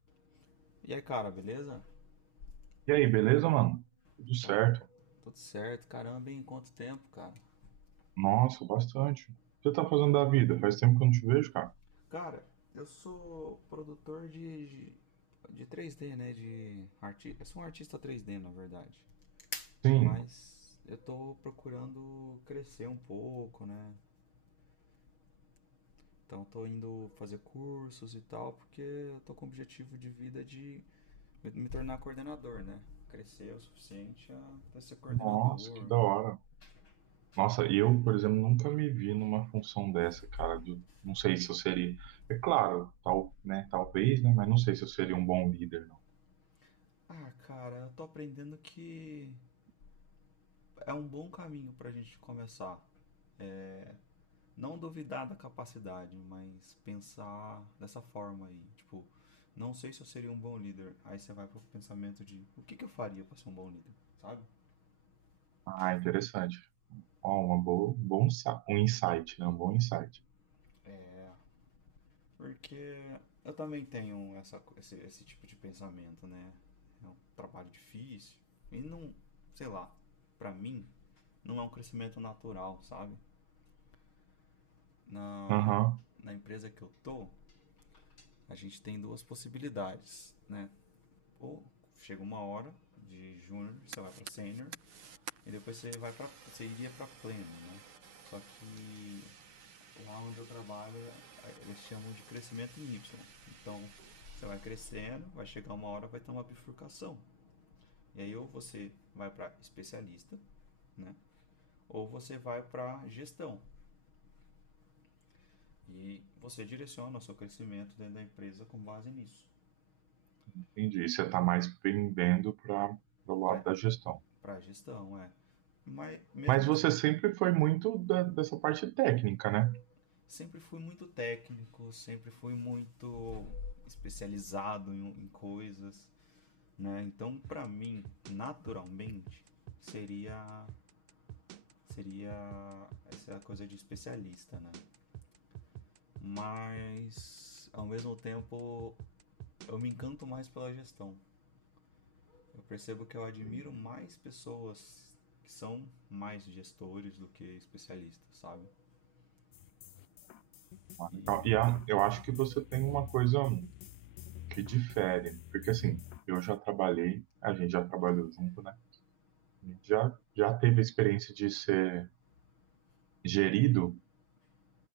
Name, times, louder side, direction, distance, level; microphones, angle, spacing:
voice 1, 0.8-1.8 4.4-4.6 5.4-7.3 12.1-12.4 12.7-14.9 15.5-18.9 19.5-19.7 20.0-20.5 20.9-23.9 26.3-30.8 31.4-32.8 33.1-35.9 47.1-49.4 50.8-52.8 53.4-54.0 54.6-56.6 56.9-59.0 59.6-63.8 64.2-64.4 65.8-65.9 70.9-71.3 72.4-73.2 73.4-74.5 74.8-75.2 75.6-76.5 77.0-78.3 78.7-79.1 79.6-79.9 80.4-80.9 81.4-83.2 85.1-85.8 86.2-86.7 87.0-87.3 88.5-90.7 91.4-91.6 92.0-92.7 93.1-94.7 95.5-97.8 98.3-99.3 100.0-101.2 101.4-103.2 103.7-103.9 104.4-107.2 108.1-109.5 109.8-110.4 111.0-111.1 111.9-113.6 115.9-119.3 123.5-123.6 124.4-125.3 125.9-126.8 129.6-129.7 130.3-133.7 134.0-136.0 136.8-139.2 139.8-140.7 142.0-144.8 146.2-148.9 149.7-151.2 152.7-154.9 155.5-158.1 158.4-158.7 161.1-161.5, left 4 dB, 30° left, 2.9 m, -44 dB
voice 2, 2.9-3.8 4.2-4.8 8.2-9.2 9.6-11.7 19.8-20.2 35.1-36.4 37.4-45.9 65.7-66.6 66.9-70.1 85.5-86.0 120.6-123.0 123.3-124.2 126.5-129.8 161.0-163.7 164.5-166.0 166.3-168.7 169.6-172.1 173.2-174.0, right 19 dB, 85° right, 3.3 m, -29 dB
Fire, 93.5-105.1, right 7 dB, 45° right, 3.8 m, -54 dB
sound 1, 137.4-150.2, right 13 dB, 65° right, 3.2 m, -49 dB
sound 2, 159.5-166.6, left 14 dB, 70° left, 3.4 m, -48 dB
omnidirectional pair, 5.5 m